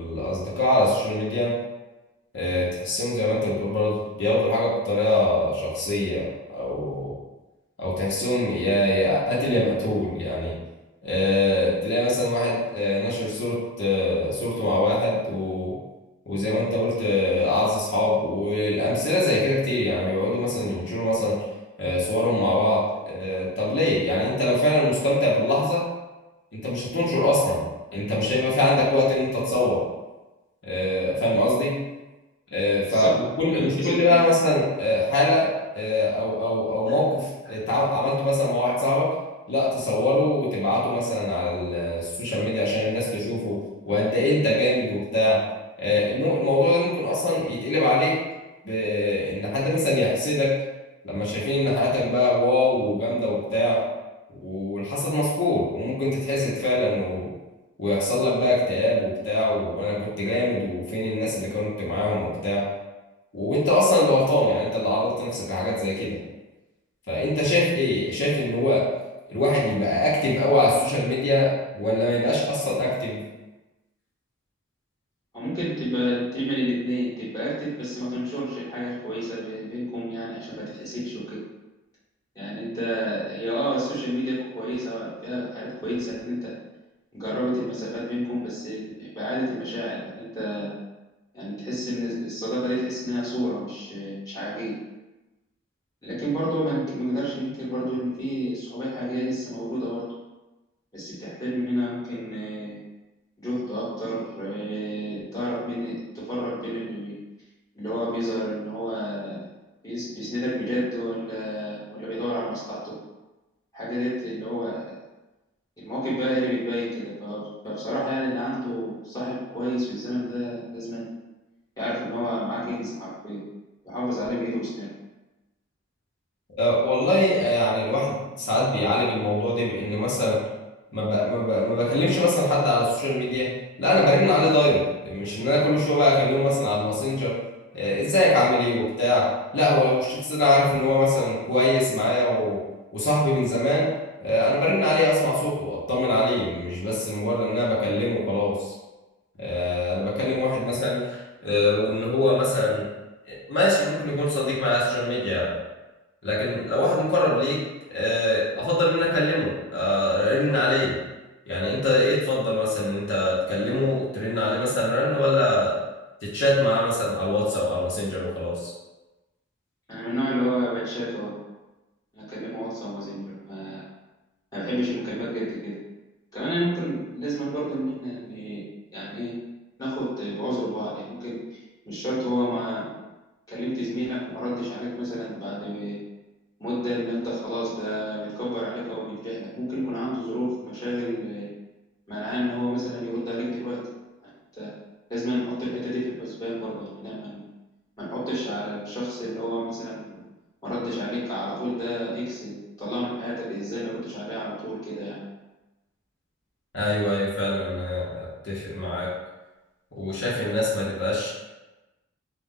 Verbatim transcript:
الأصدقاء على السوشيال ميديا آه، تحسهم زي ما انت بتقول برضه بياخدوا الحاجة بطريقة شخصية، أو أو تحسهم يا يا قاتل يا مقتول يعني. آه، تلاقي مثلا واحد آه، نشر صورة آه، صورته مع واحد و... وزي ما انت قلت آه، أعز أصحاب، والأمثلة زي كده كتير يعني. بيقعدوا مثلا ينشروا مثلا آه، صورهم مع بعض. آه، طب ليه يعني؟ انت لو فعلا مستمتع باللحظة انت مش هتنشر اصلا، انت مش هيبقى في عندك وقت ان انت تصور. آه، فاهم قصدي؟ آه، بالظبط. فكل مش كل بقى مثلا آه، حالة آه، او او او موقف اتع- عملته مثلا مع واحد صاحبك، لا تصوره وتبعته مثلا على ال- السوشيال ميديا عشان الناس تشوفه وقد ايه انت جامد وبتاع. آه، الم- الموضوع ده ممكن اصلا يتقلب عليك بان حد مثلا يحسدك لما شايفين ان حياتك بقى واو وجامدة وبتاع، والحسد مذكور وممكن تتحسد فعلا و... ويحصل لك بقى اكتئاب وبتاع، وانا كنت جامد وفين الناس اللي كنت معاهم وبتاع، وانت اصلا اللي غلطان يعني، انت اللي عرضت نفسك لحاجات زي كده. فانت شايف ايه؟ شايف ان هو الواحد يبقى اكتف قوي على السوشيال ميديا ولا ما يبقاش اصلا اكتف؟ أو ممكن تبقى تعمل الاتنين، تبقى اكتف بس ما تنشرش الحاجة الكويسة ب- بينكم يعني عشان ما تتحسدش وكده. يعني انت، هي اه السوشيال ميديا كويسة، فيها حاجات كويسة ان انت جربت المسافات بينكم، بس بعدت المشاعر يعني. انت يعني تحس ان الصداقة دي تحس انها صورة مش مش حقيقية. لكن برضو ما نك- ما نقدرش ننكر برضو ان في الصحوبية الحقيقية لسه موجودة برضو، بس بتحتاج مننا ممكن آه، جهد اكتر. آه، تعرف من تفرق بين اللي اللي هو بيظهر ان هو بيس- بيسندك بجد ولا ولا بيدور على مصلحته. الحاجة ديت اللي هو المواقف بقى هي اللي بتبين كده. ف- فبصراحة يعني اللي عنده صاحب كويس في الزمن ده لازم يعرف إن هو معاه كنز حرفيا، يحافظ عليه بإيده وأسنانه. أه والله آه، يعني الواحد ساعات بيعالج الموضوع ده بانه مثلا ما ب... ما, ب... ما بكلمش مثلا حد على السوشيال ميديا، لا انا برن عليه دايركت، مش ان انا كل شويه بقى اكلمه مثلا على الماسنجر آه، ازيك عامل ايه وبتاع. لا هو لو الشخص ده عارف ان هو مثلا كويس معايا و... وصاحبي من زمان، آه، انا برن عليه اسمع صوته اطمن عليه، مش بس مجرد ان انا بكلمه وخلاص. آه، انا بكلم واحد مثلا آه، وان هو مثلا ماشي ممكن يكون صديق معايا على السوشيال ميديا، لكن لو واحد مقرب ليك آه، افضل ان انا اكلمه آه، ارن عليه. يعني انت ايه تفضل مثلا، ان انت تكلمه ترن عليه مثلا رن، ولا تتشات معاه مثلا على الواتس او على الماسنجر وخلاص؟ أنا من النوع اللي هو باتشات أه، أكلمه واتس أو ماسنجر. ما, ما بحبش المكالمات قد كده. كمان أنا ممكن لازم برضو إن إحنا ن... يعني إيه، ناخد بعذر بعض يعني. ممكن مش شرط هو ما كلمت زميلك وما ردش عليك مثلا بعد مدة إن أنت خلاص ده بيتكبر عليك أو بيتجاهلك. ممكن يكون عنده ظروف مشاغل آه، منعاه إن هو مثلا يرد عليك دلوقتي. يعني أنت لازم نحط الحتة دي في الحسبان برضه، يعني لا ما ما نحطش على الشخص اللي هو مثلا ما ردش عليك على طول ده إكس طلعه من حياتك. إزاي ما يردش عليه على طول كده يعني؟ ايوه ايوه فعلا انا اتفق معاك، وشايف الناس ما تبقاش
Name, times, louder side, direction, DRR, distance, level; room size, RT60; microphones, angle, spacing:
voice 1, 0.0-1.5 2.3-7.1 7.8-10.5 11.0-15.7 16.3-21.4 21.8-25.8 26.6-27.6 27.9-29.8 30.6-31.8 32.5-39.1 39.5-43.6 43.9-45.4 45.8-48.2 48.6-50.5 51.0-53.8 54.4-57.3 57.8-62.6 63.3-66.2 67.1-68.9 69.3-73.2 126.6-130.4 130.9-133.5 133.8-137.3 137.7-142.6 142.9-143.9 144.2-148.7 149.4-152.9 153.3-155.5 156.2-157.6 157.9-161.0 161.5-165.8 166.2-168.7 206.7-209.1 209.9-211.3, left 1 dB, 65° left, -6 dB, 0.7 m, -23 dB
voice 2, 32.9-34.2 75.3-81.4 82.3-86.5 87.1-90.7 91.3-94.7 96.0-100.0 100.9-102.8 103.4-107.1 107.7-109.4 109.8-112.9 113.7-115.0 115.8-121.2 121.8-123.4 123.8-124.9 169.9-171.3 172.1-173.8 174.5-175.8 176.3-178.6 178.9-179.4 179.8-181.6 181.8-182.9 183.5-186.0 186.6-191.5 192.1-193.8 194.2-194.3 194.6-194.7 195.1-197.5 198.0-200.2 200.6-205.2, equal, 20° left, -9 dB, 1.1 m, -30 dB
2.3 x 2.0 x 3.6 m, 1.1 s
head